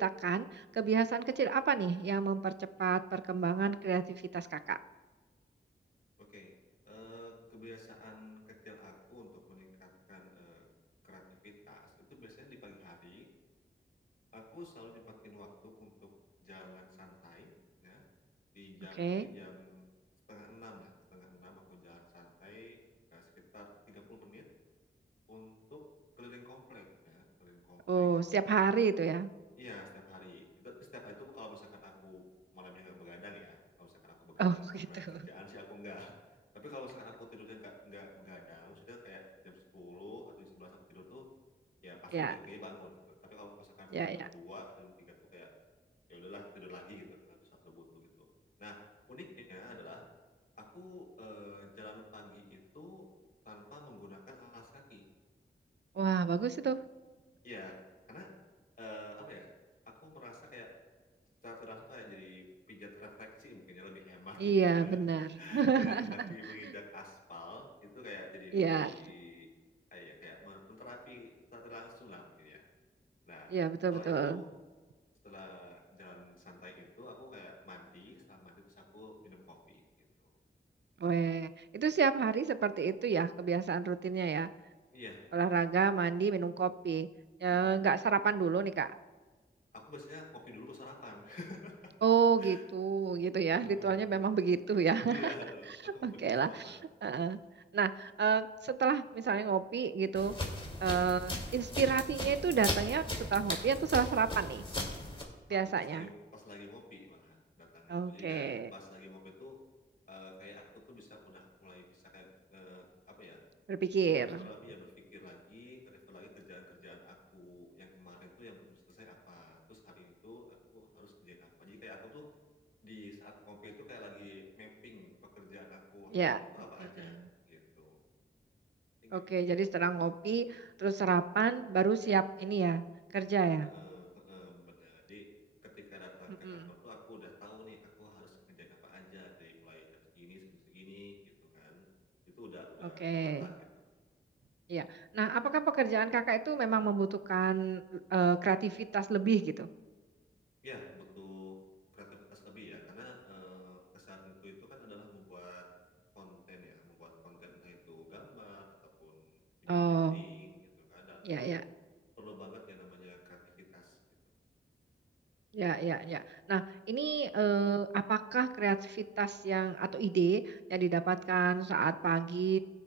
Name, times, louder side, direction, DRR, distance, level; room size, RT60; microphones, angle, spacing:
voice 1, 0.0-4.8 19.0-19.3 27.9-29.3 34.4-35.1 42.1-42.3 43.9-44.2 56.0-56.8 64.4-66.1 68.5-68.9 73.5-74.4 81.0-84.5 85.3-87.1 87.4-88.9 92.0-95.3 96.0-97.4 97.7-100.4 100.8-104.6 105.5-106.0 107.9-108.7 113.7-114.5 126.1-126.4 129.1-132.9 133.1-133.7 136.5-136.6 143.0-143.5 144.7-149.7 159.7-160.2 161.3-161.6 165.5-172.6, right 6 dB, 70° right, 14 dB, 0.4 m, -30 dB
voice 2, 6.2-6.5 6.9-10.7 11.0-13.3 14.3-15.9 16.4-17.5 17.8-18.0 18.5-19.9 20.3-22.8 23.1-24.4 25.3-25.8 26.2-28.1 29.6-32.2 32.5-41.2 41.8-42.9 43.2-45.5 46.1-48.1 48.6-50.0 50.6-53.1 53.5-55.0 57.4-57.8 58.1-58.3 58.8-59.5 59.9-60.7 61.4-65.0 65.4-66.0 66.3-69.5 69.9-72.6 73.3-73.6 73.9-74.5 75.2-78.6 78.9-80.3 84.9-85.5 87.5-87.8 89.7-91.9 92.4-92.6 93.6-94.2 95.1-96.8 105.5-109.6 110.1-113.4 114.0-122.3 122.8-127.2 127.5-128.0 129.0-129.6 133.6-135.3 135.6-139.9 140.1-141.8 142.4-143.7 150.6-151.6 151.9-155.7 156.2-161.5 162.2-164.0 171.1-171.3, left 2 dB, 50° left, -2 dB, 3.5 m, -51 dB
sound 1, 100.1-105.2, left 1 dB, 30° left, 2.6 m, -38 dB
15.5 x 10.5 x 2.3 m, 1.3 s
cardioid pair, 50°, 19 cm